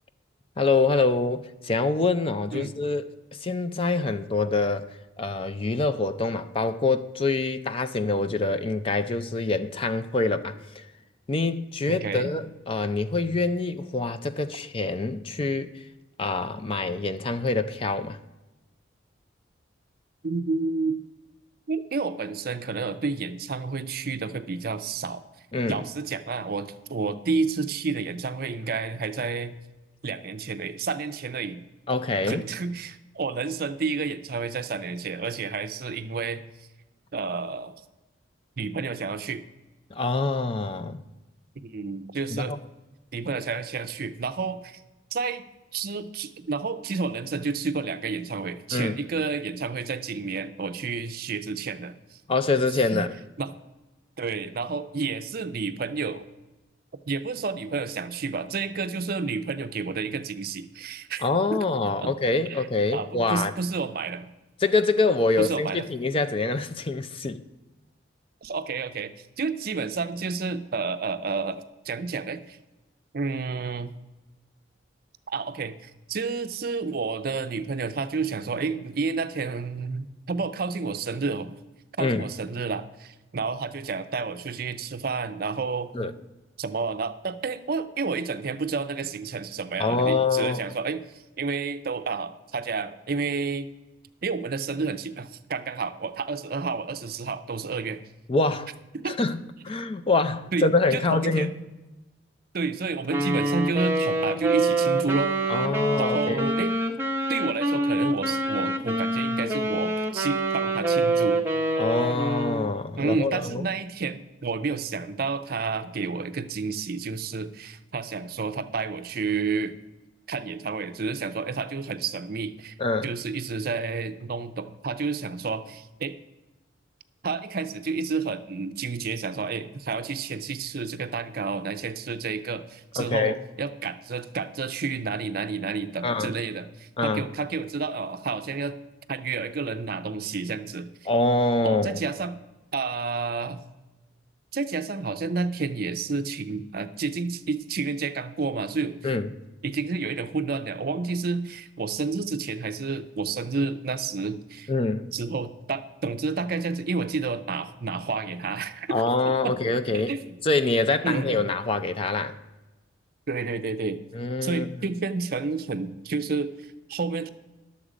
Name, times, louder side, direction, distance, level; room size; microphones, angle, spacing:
voice 1, 0.6-3.1 3.4-10.8 11.3-15.7 16.2-18.2 25.5-25.8 31.9-32.5 39.9-41.0 42.3-42.6 48.7-49.0 52.3-53.1 61.2-63.5 64.6-67.4 82.0-82.2 85.9-86.1 89.8-90.6 98.3-98.7 99.0-101.5 105.5-106.5 111.8-113.6 122.8-123.1 133.0-133.4 136.0-136.3 137.0-137.2 141.1-142.0 149.0-149.3 154.7-155.1 158.9-160.1 160.4-162.4 164.1-164.7, left 3 dB, 30° left, 0.4 m, -25 dB
voice 2, 11.9-12.3 20.2-21.0 21.7-25.2 25.7-29.5 30.0-31.6 32.3-36.4 37.1-37.7 38.6-39.4 41.6-42.6 43.1-44.8 45.1-45.4 45.7-51.9 52.9-53.0 53.4-53.5 54.2-56.3 57.1-61.2 61.5-61.6 62.0-62.1 62.5-62.7 62.9-64.3 65.4-65.9 68.4-72.6 73.1-73.9 75.3-81.5 82.0-85.9 86.6-91.0 91.4-93.7 94.2-98.0 99.0-99.2 100.5-100.7 100.9-101.5 102.5-105.3 106.0-106.7 107.3-111.4 113.0-119.7 120.3-122.7 123.0-126.1 127.2-138.8 139.1-140.9 141.6-142.4 142.7-143.6 144.5-149.0 149.6-154.7 155.1-158.9 159.2-159.5 160.1-160.2 161.0-161.4 163.3-164.0 164.4-167.3, right 4 dB, 50° right, 0.6 m, -30 dB
Wind instrument woodwind instrument, 103.1-112.7, right 1 dB, 15° right, 0.8 m, -26 dB
11.0 x 7.2 x 5.0 m
head